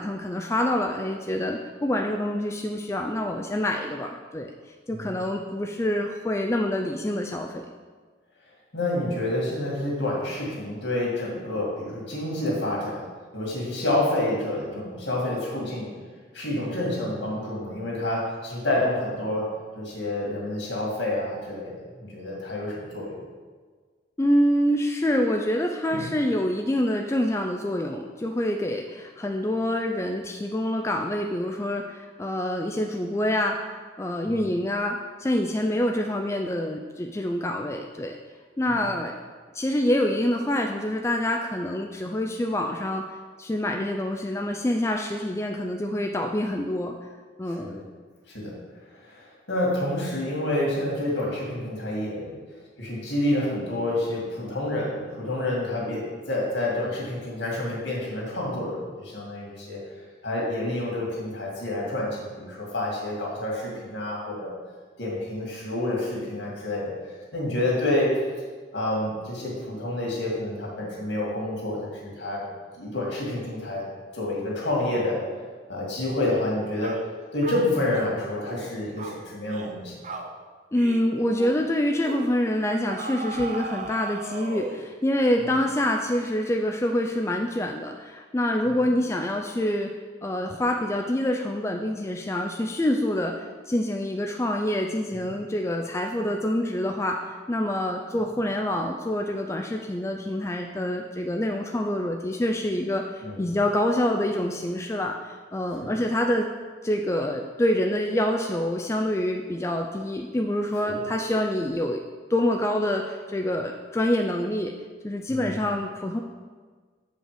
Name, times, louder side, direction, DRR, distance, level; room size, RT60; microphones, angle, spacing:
voice 1, 0.0-4.5 4.9-7.6 24.2-38.2 38.6-39.1 39.5-43.0 43.4-46.9 47.4-47.8 80.7-89.9 90.2-106.5 106.8-112.0 112.3-114.7 115.0-116.2, left 1 dB, 15° left, 3 dB, 0.3 m, -26 dB
voice 2, 8.7-13.0 13.3-15.9 16.3-23.2 25.9-26.0 34.2-34.5 38.7-38.8 47.5-47.8 48.3-48.5 48.9-52.4 52.8-59.8 60.2-64.5 65.0-66.9 67.3-68.2 68.7-72.4 72.7-73.8 74.1-75.2 75.7-77.0 77.3-79.9 85.4-85.5 88.7-88.8 95.1-95.3 103.2-103.4 105.8-105.9 110.8-110.9 115.3-115.6, left 1 dB, 70° left, -3 dB, 2.3 m, -28 dB
sound 1, 76.2-76.4 76.8-77.1 77.4-78.1 78.5-78.7 79.0-79.2 79.5-79.8 80.0-80.3 80.8-81.1 81.4-81.6 82.0-82.3 82.9-84.9, right 3 dB, 40° right, 0.5 m, -37 dB
7.6 x 5.2 x 4.9 m, 1.5 s
head